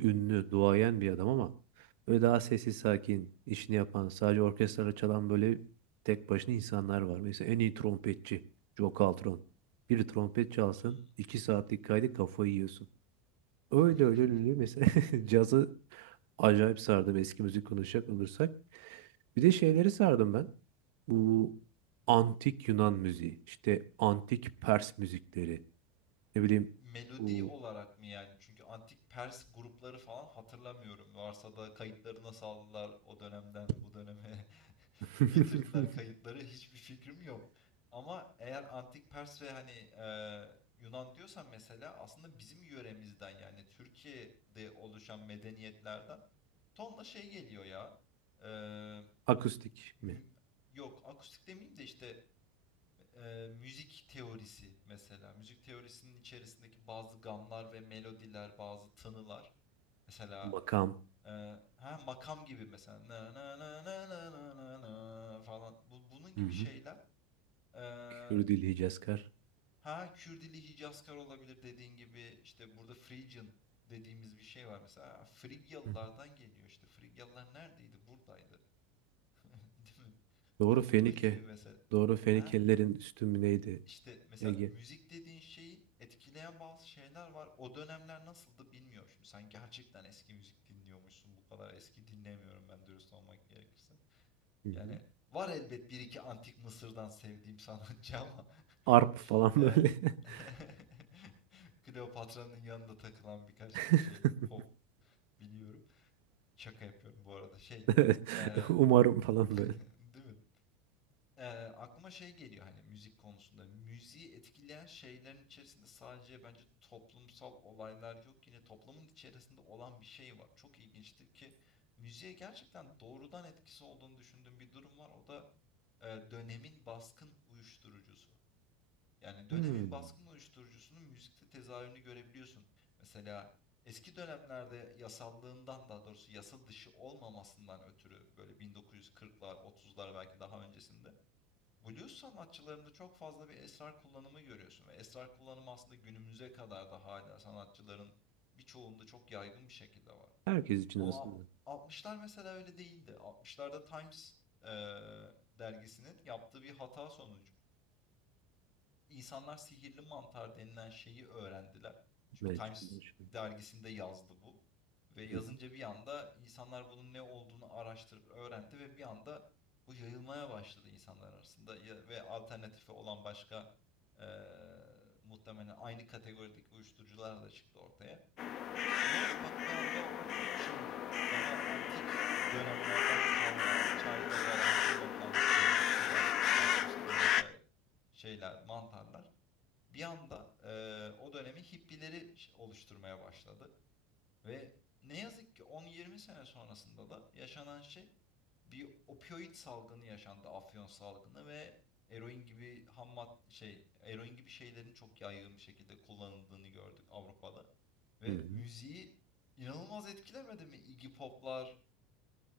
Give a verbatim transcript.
ünlü, duayen bir adam ama böyle daha sessiz sakin işini yapan, sadece orkestrada çalan böyle tek başına insanlar var. Mesela en iyi trompetçi Joe Caltron. Bir trompet çalsın, iki saatlik kaydı kafayı yiyorsun. Öyle öyle öyle mesela cazı acayip sardım eski müzik konuşacak olursak. Bir de şeyleri sardım ben. Bu antik Yunan müziği, işte antik Pers müzikleri. Ne bileyim Melodi bu olarak mı yani? Çünkü antik Pers grupları falan hatırlamıyorum. Varsa da kayıtları nasıl aldılar o dönemden bu döneme getirdiler kayıtları hiçbir fikrim yok. Ama eğer antik Pers ve hani e, Yunan diyorsan mesela aslında bizim yöremizden yani Türkiye'de oluşan medeniyetlerden tonla şey geliyor ya. E, akustik mi? Yok akustik demeyeyim de işte e, müzik teorisi mesela. Müzik teorisinin içerisindeki bazı gamlar ve melodiler, bazı tınılar. Mesela Makam. e, ha makam gibi mesela na na na na na na na na falan. Bu, bunun Hı gibi hı. şeyler. E, Kürdili Hicazkar. ha Kürdili Hicazkar olabilir dediğin gibi işte burada Phrygian dediğimiz bir şey var mesela. Hı hı. Frigyalılardan geliyor işte. Frigyalılar neredeydi? Buradaydı. Değil mi? Doğru Bunun gibi Fenike. mesela. Doğru Ha? Fenikelilerin üstün mü neydi? İşte mesela Ege. müzik dediğin şeyi etkileyen bazı şeyler var. O dönemler nasıldı bilmiyorum. Şimdi sen gerçekten eski müzik dinliyormuşsun. Bu kadar eski dinlemiyorum ben dürüst olmak gerekirse. Hı hı. Yani var elbet bir iki antik Mısır'dan sevdiğim sanatçı ama Arp falan e, böyle. Kleopatra'nın yanında takılan birkaç şey pop biliyorum. Şaka yapıyorum bu arada. Şey e, Umarım falan böyle. değil mi? Ee, aklıma şey geliyor hani müzik konusunda. Müziği etkileyen şeylerin içerisinde sadece bence toplumsal olaylar yok. Yine toplumun içerisinde olan bir şey var. Çok ilginçtir ki müziğe gerçekten doğrudan etkisi olduğunu düşündüğüm bir durum var. O da e, dönemin baskın uyuşturucusu. Yani dönemin Hmm. baskın uyuşturucusunun müzikte tezahürünü görebiliyorsun. Mesela eski dönemlerde yasallığından daha doğrusu yasa dışı olmamasından ötürü böyle bin dokuz yüz kırklar, otuzlar belki daha öncesinde blues sanatçılarında çok fazla bir esrar kullanımı görüyorsun ve esrar kullanımı aslında günümüze kadar da hala sanatçıların birçoğunda çok yaygın bir şekilde var. Herkes için Ama aslında. altmışlar mesela öyle değildi. altmışlarda Times eee, dergisinin yaptığı bir hata sonucu insanlar sihirli mantar denilen şeyi öğrendiler. Çünkü Evet. Times dergisinde yazdı bu. Ve Hı hı. yazınca bir anda insanlar bunun ne olduğunu araştırıp öğrendi ve bir anda bu yayılmaya başladı insanlar arasında. Ya- Ve alternatifi olan başka eee, muhtemelen aynı kategorideki uyuşturucular da çıktı ortaya. Ve bak bir anda şimdi daha antik dönemlerden kalma çayda falan kullanılan işte viskiler, işte viski vesaire şeyler, mantarlar bir anda eee, o dönemin hippileri oluşturmaya başladı. Ve ne yazık ki on yirmi sene sonrasında da yaşanan şey bir opioid salgını yaşandı, afyon salgını ve eroin gibi ham mad şey, eroin gibi şeylerin çok yaygın bir şekilde kullanıldığını gördük Avrupa'da. Hı Ve hı. müziği inanılmaz etkilemedi mi? Iggy Pop'lar,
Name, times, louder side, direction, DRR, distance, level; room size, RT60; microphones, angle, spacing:
voice 1, 0.0-1.5 1.8-5.6 6.0-8.4 8.8-9.4 9.9-12.8 13.7-19.1 19.4-20.5 21.1-21.5 22.1-25.6 26.3-26.7 27.2-27.5 35.0-35.9 49.3-50.2 60.4-60.9 66.4-66.7 68.3-69.2 80.6-81.4 81.9-83.8 84.4-84.7 94.6-95.0 98.9-100.4 103.7-104.3 108.0-109.7 129.5-129.9 150.5-151.1 162.4-162.6 208.3-208.4, right 15 dB, 75° right, 14 dB, 0.9 m, -30 dB
voice 2, 26.8-46.2 46.8-47.9 48.4-49.1 50.0-50.3 50.7-52.2 53.1-59.5 60.1-60.5 61.2-67.0 67.7-68.4 69.8-73.5 73.9-78.6 79.4-80.1 80.7-81.8 82.3-82.6 83.9-85.8 86.2-94.3 94.7-95.0 95.3-99.0 99.5-99.8 100.2-104.2 104.5-104.6 105.0-106.1 106.6-107.8 108.3-108.7 109.5-110.4 111.4-125.4 126.0-128.3 129.2-133.5 133.8-141.1 141.8-148.1 148.5-150.3 151.0-151.3 151.7-154.3 154.6-157.4 159.1-161.9 162.3-164.6 165.1-169.4 169.9-173.7 174.1-178.2 179.0-181.0 181.3-186.2 186.5-187.6 188.1-189.3 189.9-193.7 194.4-194.7 195.0-198.1 198.6-201.7 202.1-207.6 208.2-209.1 209.6-211.7, left 6 dB, 25° left, 5 dB, 4.6 m, -51 dB
sound 1, 178.4-187.4, left 11 dB, 40° left, 1.0 m, -34 dB
20.5 x 12.0 x 3.8 m, 0.34 s
supercardioid pair, 135°, 0 cm